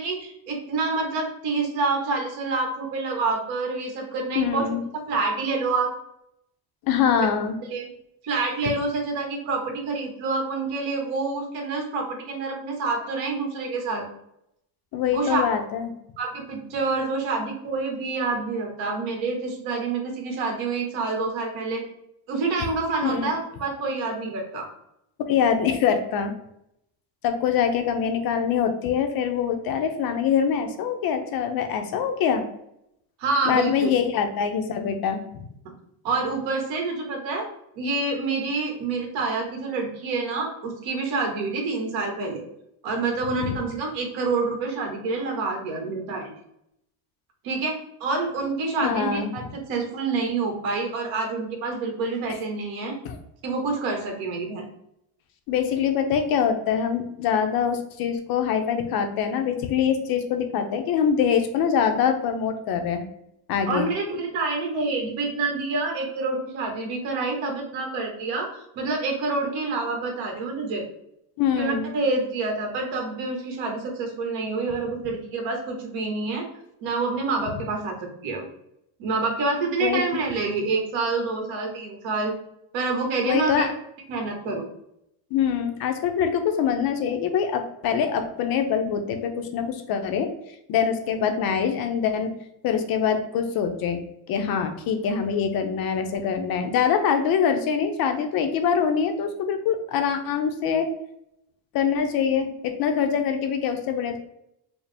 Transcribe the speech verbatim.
कि इतना मतलब तीस लाख चालीस लाख रुपए लगाकर ये सब करना, एक बहुत हुँ। छोटा-सा फ्लैट ही ले लो आप। हाँ। के लिए फ्लैट ले लो, उससे अच्छा था कि एक प्रॉपर्टी खरीद लो आप उनके लिए, वो उसके अंदर उस प्रॉपर्टी के अंदर अपने साथ तो रहें एक-दूसरे के साथ। वही वो तो बात है। शादी के पिक्चर्स, वो शादी कोई भी याद नहीं रखता। अब मेरे रिश्तेदारी में किसी की शादी हुई एक साल दो साल पहले, उसी टाइम का फन होता हुँ। है, उसके बाद कोई याद नहीं करता। कोई याद नहीं करता। सबको जाके कमियाँ निकालनी होती है, फिर वो बोलते हैं अरे फलाना के घर में ऐसा हो गया, अच्छा व ऐसा हो गया? हाँ, बाद में बिल्कुल। यही आता है घिसा-पिटा। और ऊपर से तुझे पता है, ये मेरी मेरे ताया की जो लड़की है ना, उसकी भी शादी हुई थी तीन साल पहले, और मतलब उन्होंने कम से कम एक करोड़ रुपए शादी के लिए लगा दिया मेरे ताए ने। ठीक है। और उनकी शादी भी हाँ। आज सक्सेसफुल नहीं हो पाई, और आज उनके पास बिल्कुल भी पैसे नहीं है कि वो कुछ कर सके, मेरी बहन। बेसिकली पता है क्या होता है, हम ज्यादा उस चीज को हाईफाई दिखाते हैं ना, बेसिकली इस चीज को दिखाते हैं कि हम दहेज को ना ज्यादा प्रमोट कर रहे हैं और आगे। मेरे मेरे ताए ने दहेज भी इतना दिया, एक करोड़ की शादी भी कराई, सब इतना कर दिया। मतलब एक करोड़ के अलावा बता रही हूँ मैं तुझे, कि हम्म। उन्होंने दहेज दिया था, पर तब भी उसकी शादी सक्सेसफुल नहीं हुई, और अब उस लड़की के पास कुछ भी नहीं है, ना वो अपने माँ बाप के पास आ सकती है। माँ बाप के पास कितने वही टाइम रह लेगी, एक साल दो साल तीन साल, पर अब वो कह रही है वही मैं तो। अकेले मेहनत करूँ। हम्म आजकल के लड़कियों को समझना चाहिए कि भाई अब पहले अपने बलबूते पे कुछ ना कुछ करे, देन उसके बाद मैरिज, एंड देन फिर उसके बाद कुछ सोचे कि हाँ ठीक है हमें ये करना है वैसे करना है। ज्यादा फालतू के खर्चे नहीं, शादी तो एक ही बार होनी है तो उसको बिल्कुल आराम से करना चाहिए। इतना खर्चा करके भी क्या उससे बड़े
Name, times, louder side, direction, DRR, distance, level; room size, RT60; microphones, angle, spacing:
voice 1, 0.0-4.6 5.1-5.9 7.7-7.9 8.2-14.0 15.1-15.4 16.2-21.8 22.3-24.7 33.2-33.9 36.0-37.5 37.8-42.4 42.8-46.3 47.4-47.7 48.0-49.4 49.7-53.0 53.4-54.6 63.7-70.8 71.6-76.4 76.8-77.9 78.2-78.4 79.0-82.3 82.7-83.7 84.1-84.7, right 3 dB, 70° right, 2 dB, 1.3 m, -27 dB
voice 2, 4.3-4.8 6.9-7.6 14.9-15.9 23.0-23.3 25.3-26.3 27.2-32.4 33.4-35.2 43.4-43.6 48.8-49.3 53.0-53.2 55.5-63.0 63.5-63.9 71.4-71.9 79.8-80.0 83.2-83.7 85.3-90.3 90.7-92.3 92.6-94.0 94.3-100.9 101.7-104.2, left 7 dB, 50° left, 6 dB, 0.5 m, -24 dB
4.9 x 2.0 x 3.3 m, 0.78 s
cardioid pair, 145°, 48 cm